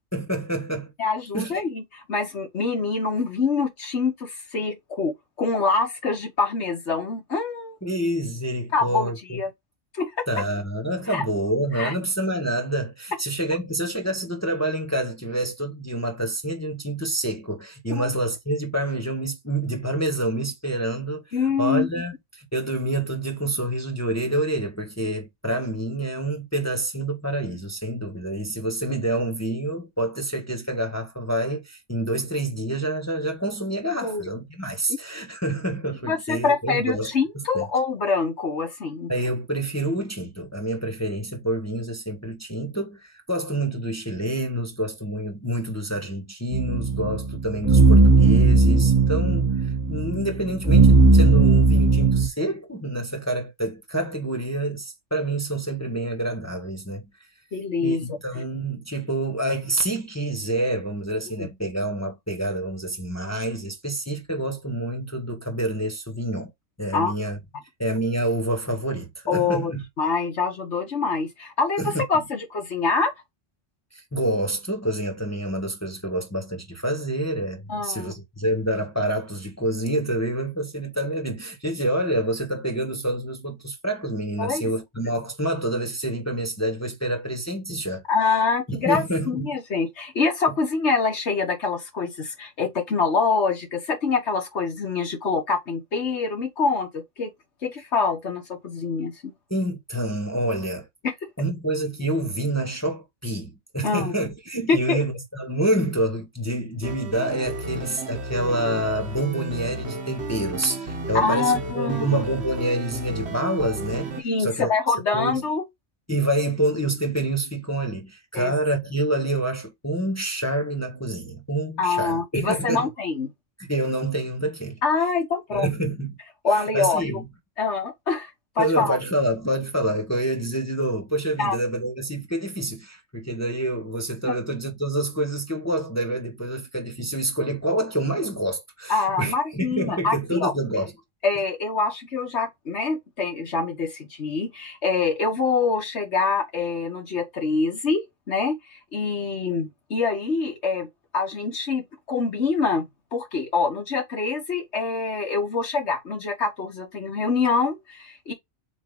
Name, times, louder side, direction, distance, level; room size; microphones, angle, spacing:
voice 1, 0.1-0.9 1.3-1.5 7.8-9.4 10.3-21.2 21.6-37.7 39.1-57.1 57.8-66.5 66.8-67.4 67.8-69.8 71.8-72.0 73.9-88.0 88.7-89.5 99.5-100.9 101.4-114.1 114.4-114.7 115.1-115.4 116.1-122.9 123.7-124.8 125.5-126.1 126.5-127.2 128.6-140.9, right 1 dB, 15° left, 1.4 m, -27 dB
voice 2, 1.0-7.8 8.7-9.5 9.9-10.3 11.1-11.2 11.7-11.9 17.9-18.1 21.3-21.9 34.0-34.3 36.1-39.1 57.5-58.2 61.4-61.5 66.9-67.1 69.3-69.7 70.0-73.1 77.7-78.1 84.4-84.6 88.1-97.3 97.6-99.3 101.0-101.1 103.8-104.1 104.7-105.0 111.1-112.3 114.2-115.6 118.3-118.5 121.8-123.3 124.8-125.7 126.4-127.2 127.6-129.0 131.4-131.6 134.3-134.4 138.9-140.5 141.2-150.9 151.1-158.3, left 4 dB, 75° left, 1.7 m, -25 dB
sound 1, 46.5-52.3, right 3 dB, 15° right, 1.3 m, -17 dB
sound 2, 106.8-114.2, right 3 dB, 65° right, 1.7 m, -33 dB
7.9 x 2.7 x 5.2 m
omnidirectional pair, 1.2 m